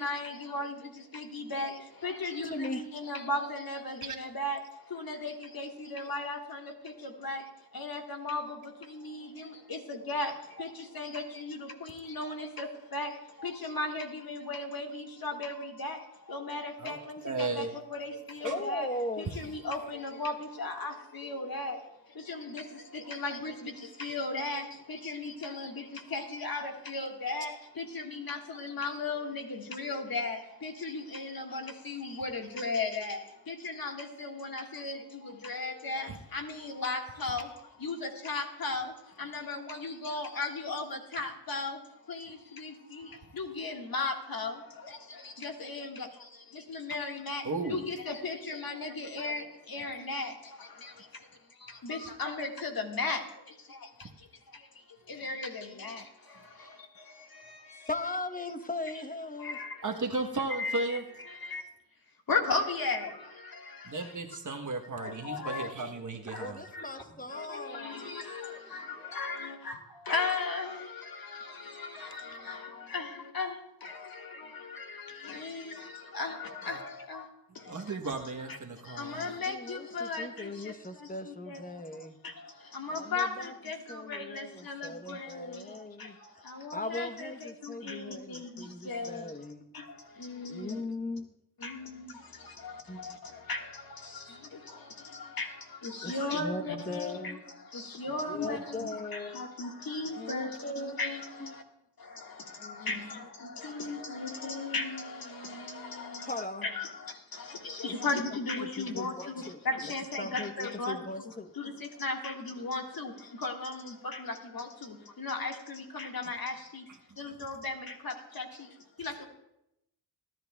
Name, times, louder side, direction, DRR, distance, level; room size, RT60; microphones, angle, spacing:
voice 1, 0.0-18.9 19.2-41.8 42.1-57.9 59.4-59.9 60.6-61.0 61.3-61.6 62.3-64.1 64.5-64.6 65.0-65.7 66.3-66.9 67.3-77.3 77.5-78.0 78.5-78.6 78.8-81.6 82.2-89.3 89.7-90.8 91.6-97.4 97.6-101.6 102.0-111.0 111.5-116.8 117.2-119.2, left 3 dB, 55° left, 3 dB, 1.7 m, -37 dB
voice 2, 2.4-2.9 18.4-19.3 56.6-56.7 57.9-59.6 66.4-68.1 79.1-82.2 82.9-83.5 83.9-86.2 86.7-89.6 90.5-91.4 92.9-93.0 96.0-97.4 98.1-99.5 100.2-101.0 101.4-101.5 102.6-103.0 106.2-106.7 108.0-108.1 108.6-109.6 110.2-111.5 117.2-117.3, left 2 dB, 20° left, 8 dB, 1.0 m, -39 dB
voice 3, 16.8-17.7 18.4-18.5 36.1-36.2 47.4-47.8 59.8-61.0 63.8-66.6 77.7-79.3, right 3 dB, 45° right, 4 dB, 1.1 m, -35 dB
sound 1, 65.4-70.4, right 2 dB, 5° right, 3.7 m, -56 dB
28.0 x 11.0 x 2.3 m, 0.83 s
cardioid pair, 65°, 43 cm